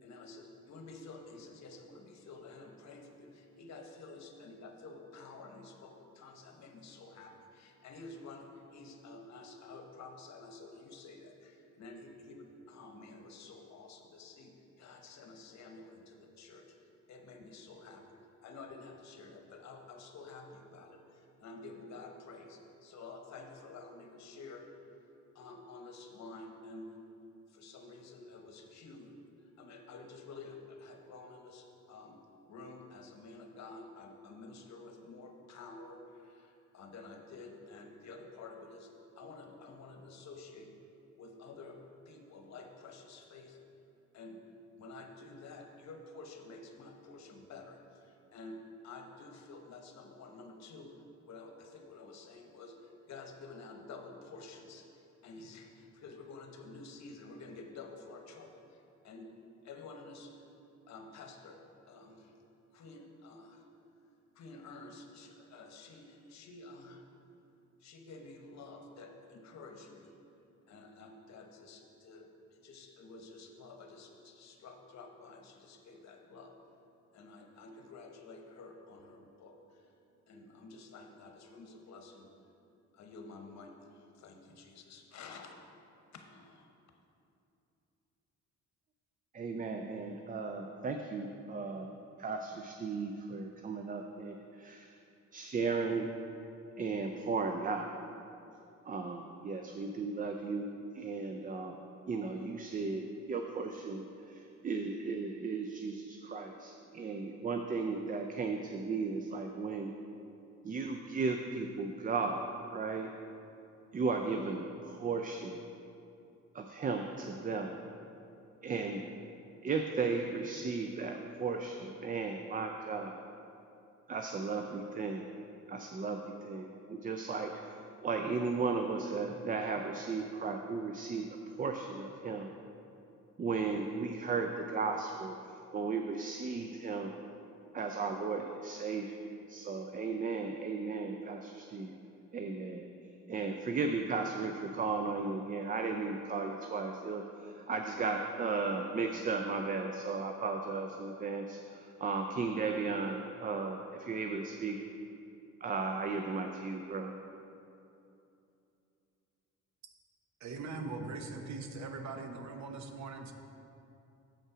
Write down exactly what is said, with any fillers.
And then I said, you want to be filled? And he says, yes, I want to be filled. I am praying for you. He got filled, and he got filled with power, and he spoke with tongues. That made me so happy. And he was running, he's, uh, I, I would prophesy, and I said, well, you say that. And then he, he would, oh man, it was so awesome to see God send a Samuel into the church. It made me so happy. I know I didn't have to share that, but I'm, I'm so happy about it. And I'm giving God praise. So uh, thank you for allowing me to share um, on this line. And for some reason, it was cued. I mean, I just really had grown in this um, room as a man of God. I, I minister with more power uh, than I did. And the other part of it is I want to I want to associate with other people of like precious faith. And when I do that, your portion makes my portion better. And I do feel that's number one. Number two, what I, I think what I was saying was God's giving out double portions. And he's, because we're going into a new season, we're going to get double for our trouble. And everyone in this, uh, Pastor um, Queen uh, Queen Ernest, she uh, she she, uh, she gave me love that encouraged me, and um, that just uh, it just it was just love. I just struck dropped by, and she just gave that love. And I, I congratulate her on her book. And I'm just thanking God. This room is a blessing. I yield my mind. Thank you, Jesus. Amen. And uh, thank you, uh, Pastor Steve, for coming up and sharing and pouring out. Um, yes, we do love you. And, uh, you know, you said your portion Is, is, is Jesus Christ. And one thing that came to me is like when you give people God, right, you are giving a portion of Him to them. And if they receive that portion, man, my God, that's a lovely thing. That's a lovely thing. And just like like any one of us that, that have received Christ, we receive a portion of Him. When we heard the gospel, when we received Him as our Lord and Savior. So amen, amen, Pastor Steve, amen. And forgive me, Pastor Rick, for calling on you again. I didn't mean to call you twice. Was, I just got uh, mixed up, my bad, so I apologize in advance. Um, King Davion, uh, if you're able to speak, uh, I yield the mic to you, bro. Amen. Well, grace and peace to everybody in the room on this morning.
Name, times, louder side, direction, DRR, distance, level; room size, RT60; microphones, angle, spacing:
voice 1, 0.0-18.0 18.4-24.7 25.0-25.1 25.3-27.0 27.5-32.2 32.5-40.7 41.2-41.8 42.0-43.6 44.1-44.4 44.7-48.6 48.8-59.3 59.6-60.3 60.9-62.4 62.7-63.7 64.3-67.0 67.8-70.1 70.7-76.5 77.1-80.0 80.3-82.3 82.9-85.6 86.1-86.7, left 3 dB, 60° left, 3 dB, 1.0 m, -51 dB
voice 2, 89.3-91.9 92.2-95.0 95.3-96.1 96.8-97.9 98.9-101.8 102.1-109.9 110.6-113.1 113.9-115.6 116.5-117.7 118.6-119.0 119.6-123.1 124.1-125.2 125.7-131.2 131.6-132.5 133.4-137.1 137.7-139.2 139.5-141.9 142.3-142.8 143.3-154.8 155.6-157.1, right 4 dB, 30° right, 4 dB, 0.4 m, -35 dB
voice 3, 160.4-163.3, right 3 dB, 65° right, 6 dB, 0.8 m, -41 dB
7.4 x 5.4 x 4.9 m, 2.7 s
cardioid pair, 90°, 30 cm